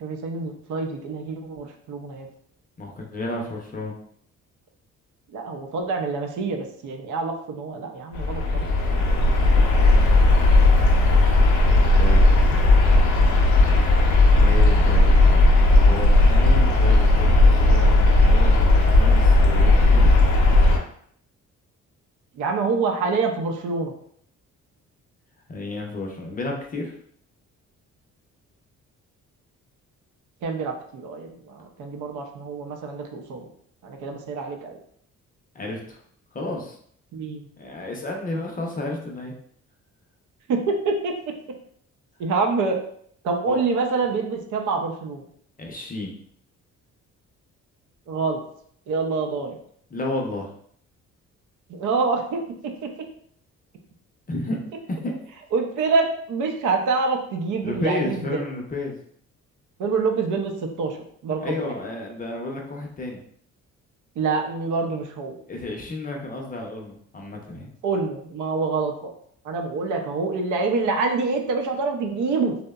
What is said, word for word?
Jeg vil sige, at det flight يمكن يجيبوا برشلونة عادي. ما هو كان بيلعب في برشلونة. لا هو فاضل لعب اللمسية بس يعني ايه علاقته ان هو لا يا عم غلط خالص. يا عم هو حاليا في برشلونة. حاليا في برشلونة بيلعب كتير؟ كان بيلعب كتير اه يعني كان دي برضه عشان هو مثلا جات له اصابه انا كده بسهل عليك قوي. عرفته خلاص. مين؟ اسألني بقى خلاص عرفت ان هي. يا عم طب قول لي مثلا بيلبس كام مع برشلونة؟ عشرين. غلط يلا يا ضايع. لا والله. اه قلت لك مش هتعرف تجيب لوبيز فيرمين لوبيز. فيرمين لوبيز بيلبس ستاشر ده رقم ايوه واحد. ده انا بقول لك واحد تاني. لا برضه مش هو. عشرين انا كان قصدي على اولمو عامة يعني. اولمو ما هو غلط خالص. انا بقول لك اهو اللعيب اللي عندي انت مش هتعرف تجيبه.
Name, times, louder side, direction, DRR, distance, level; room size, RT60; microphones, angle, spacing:
voice 1, 0.0-2.3 5.3-9.3 22.4-23.9 30.4-33.4 33.8-34.8 37.1-37.5 40.5-41.1 42.2-42.8 43.2-45.2 48.1-48.4 48.9-49.6 51.7-52.7 55.5-58.4 59.8-60.5 60.8-61.0 61.2-61.7 64.2-65.3 67.8-69.1 69.4-72.6, right 4 dB, 75° right, 2 dB, 0.5 m, -26 dB
voice 2, 2.8-4.0 12.0-12.6 14.4-15.5 15.7-20.1 25.5-26.9 35.5-36.0 36.3-36.8 37.6-39.3 43.5-43.8 45.6-46.1 49.9-50.5 54.3-54.6 54.9-55.2 57.6-59.0 61.4-63.2 65.5-67.7, left 2 dB, 30° left, 0 dB, 0.5 m, -32 dB
sound 1, 8.1-20.8, left 2 dB, 70° left, 0.6 m, -16 dB
2.7 x 2.1 x 2.2 m, 0.64 s
cardioid pair, 90°, 30 cm